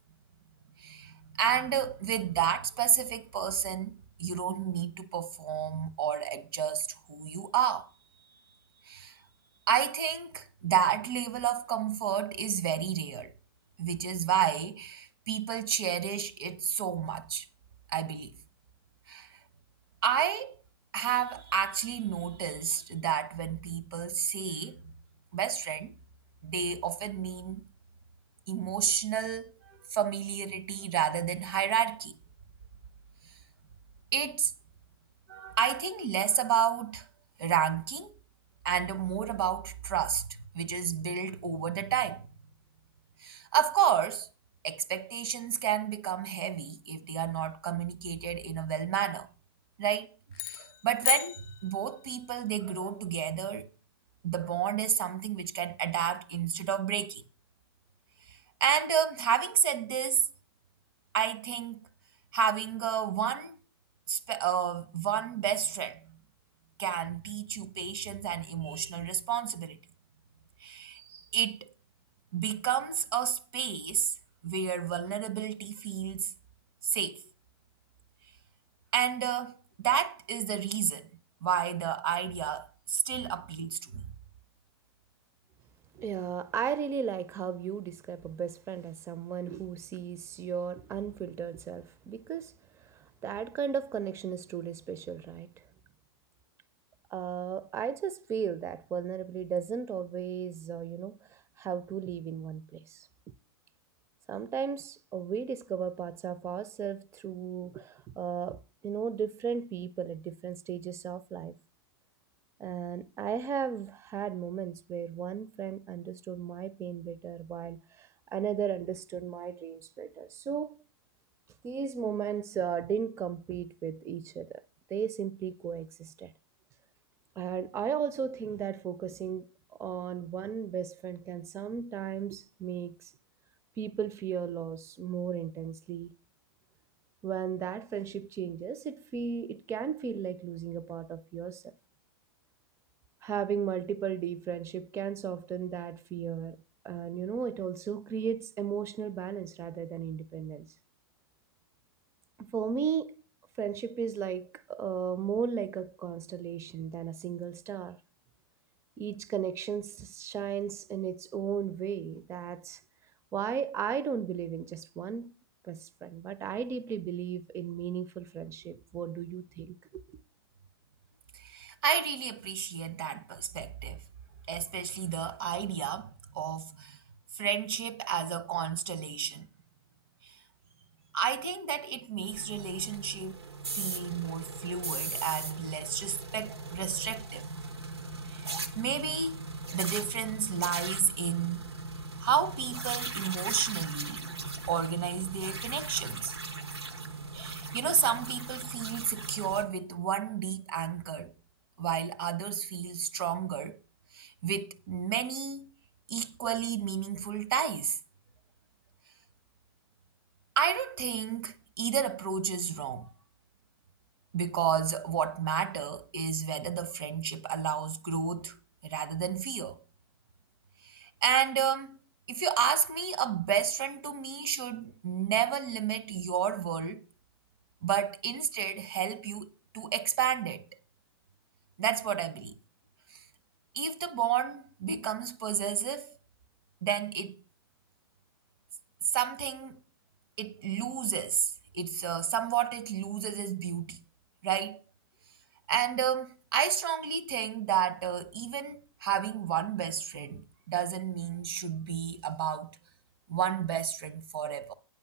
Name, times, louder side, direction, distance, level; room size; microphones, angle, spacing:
voice 1, 0.8-7.9 8.8-9.2 9.7-13.3 13.8-17.5 17.9-18.4 19.1-19.3 20.0-20.6 20.9-24.9 25.3-25.9 26.4-27.6 28.5-32.2 34.1-34.5 35.3-37.0 37.4-38.1 38.6-42.3 43.2-44.3 44.6-49.3 49.8-53.7 54.2-57.2 58.3-60.3 61.1-61.9 62.3-63.6 64.1-66.0 66.8-69.8 70.6-71.6 72.3-74.1 74.4-76.3 76.8-77.2 78.9-81.1 81.4-84.1 171.3-174.0 174.5-177.0 177.3-179.5 180.2-180.3 181.1-183.4 183.7-187.5 188.3-188.5 188.7-189.4 189.7-191.7 192.2-194.2 194.7-196.3 197.3-201.3 201.8-203.8 204.1-205.7 206.1-208.0 210.6-213.1 214.3-218.6 218.8-219.8 220.8-222.0 222.3-227.0 227.8-229.5 229.7-230.7 231.8-232.5 233.1-233.2 233.7-236.1 236.8-237.4 239.1-239.7 240.4-244.0 244.4-244.8 245.7-252.8 253.3-254.7, right 9 dB, 65° right, 0.9 m, -31 dB
sound 1, 50.3-52.3, left 18 dB, 35° left, 0.4 m, -33 dB
voice 2, 85.9-92.5 92.8-95.5 97.1-103.1 104.3-111.6 112.6-120.8 121.6-124.6 124.9-126.3 127.4-129.5 129.8-133.1 133.8-136.1 137.2-141.7 143.2-150.7 152.4-153.1 153.6-158.0 159.0-162.8 163.3-165.3 165.6-170.2, right 8 dB, 20° right, 0.5 m, -35 dB
sound 2, 182.2-199.6, right 3 dB, 90° right, 1.1 m, -39 dB
9.0 x 5.5 x 6.5 m
hypercardioid pair, 110°, 13 cm